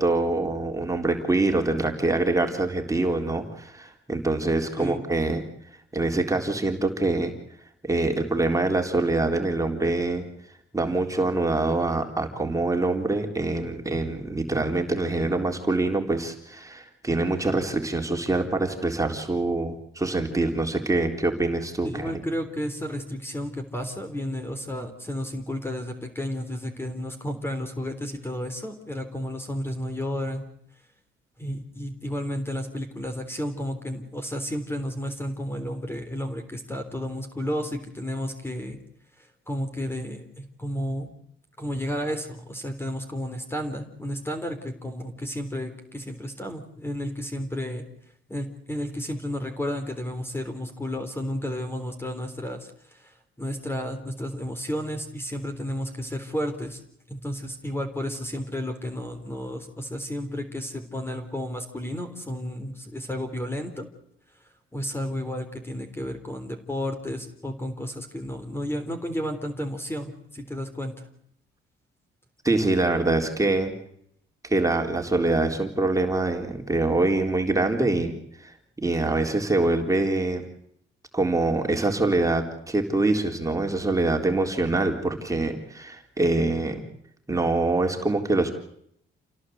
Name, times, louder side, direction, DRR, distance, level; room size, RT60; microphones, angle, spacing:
voice 1, 0.0-5.4 5.9-7.3 7.8-10.2 10.7-22.1 72.4-73.7 74.4-78.1 78.4-80.4 81.1-86.8 87.3-88.5, right 2 dB, 15° right, 3 dB, 3.9 m, -25 dB
voice 2, 21.8-30.5 31.4-38.8 39.2-41.1 41.6-47.8 48.3-56.8 57.1-63.9 64.7-71.1, equal, 10° left, 7 dB, 3.6 m, -32 dB
29.0 x 17.5 x 8.0 m, 0.71 s
cardioid pair, 90°, 20 cm